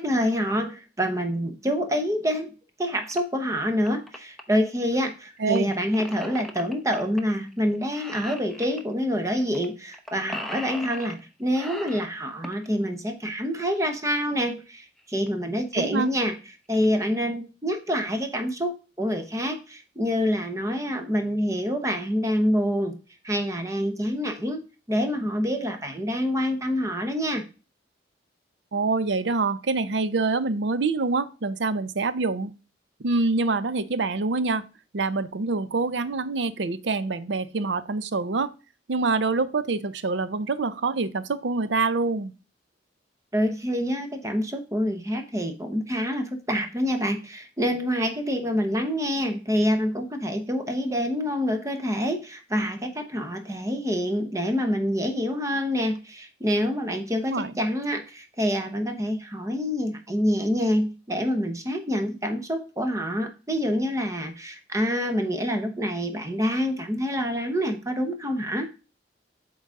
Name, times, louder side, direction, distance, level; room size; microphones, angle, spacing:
voice 1, 0.0-2.5 2.8-16.3 16.7-22.9 23.2-27.4 43.3-68.7, equal, 15° right, 0.9 m, -26 dB
sound 1, 3.1-3.2 3.6-4.4 5.5-7.2 7.5-7.7 7.9-8.8 9.5-9.7 9.9-11.2 11.5-12.7 14.3-14.4 15.0-15.1 15.3-15.4 15.7-16.0 16.5-16.8, left 1 dB, ahead, 0.7 m, -38 dB
voice 2, 5.4-5.7 15.8-16.1 28.7-32.5 33.0-34.6 34.9-38.5 38.9-42.3 57.3-57.5, right 3 dB, 80° right, 0.6 m, -25 dB
7.9 x 3.9 x 3.6 m
head